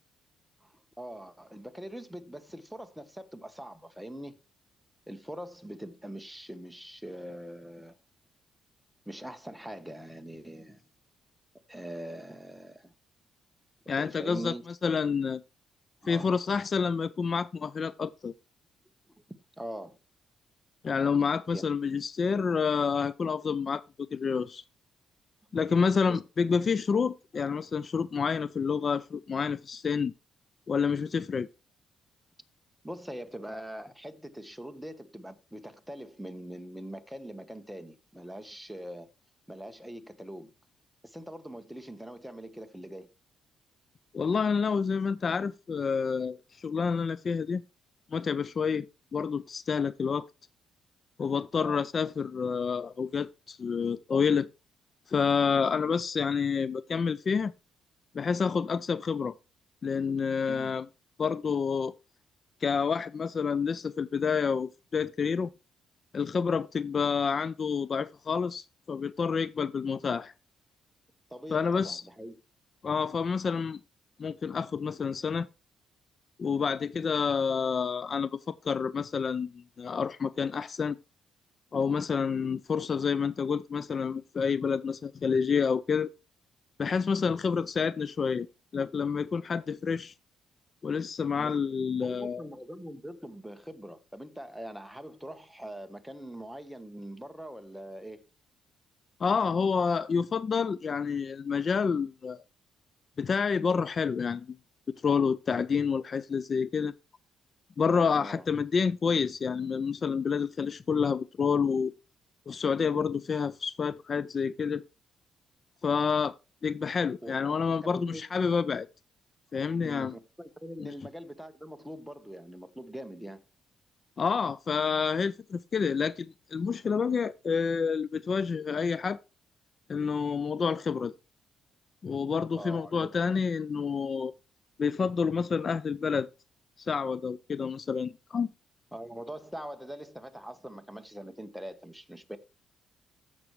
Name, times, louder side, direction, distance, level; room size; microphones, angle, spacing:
voice 1, 0.6-4.4 5.1-8.0 9.1-10.8 11.7-12.9 14.0-14.6 16.0-16.4 19.6-20.0 21.5-21.6 26.1-26.2 32.8-39.1 39.5-40.5 41.0-43.1 51.6-51.8 60.5-60.7 71.3-72.4 91.4-91.6 92.0-98.3 108.2-108.4 117.2-118.2 119.8-123.4 132.6-133.3 138.9-142.4, equal, ahead, 1.2 m, -43 dB
voice 2, 13.9-14.5 14.8-15.4 16.1-18.3 20.8-23.8 24.1-24.6 25.5-30.1 30.7-31.5 44.1-47.6 48.1-48.9 49.1-50.3 51.2-54.5 55.1-57.5 58.1-59.3 59.8-60.9 61.2-61.9 62.6-65.5 66.1-70.3 71.5-72.0 72.8-73.8 74.2-75.5 76.4-81.0 81.7-86.1 86.8-88.5 88.7-90.1 90.8-92.4 99.2-102.4 103.2-104.5 105.0-106.9 107.8-111.9 112.5-114.8 115.8-116.4 116.6-118.9 119.5-120.1 120.8-120.9 124.2-129.2 129.9-131.1 132.0-134.3 134.8-136.3 136.8-138.5, left 6 dB, 45° left, 0.4 m, -28 dB
14.5 x 6.0 x 3.2 m
cardioid pair, 90°, 0 cm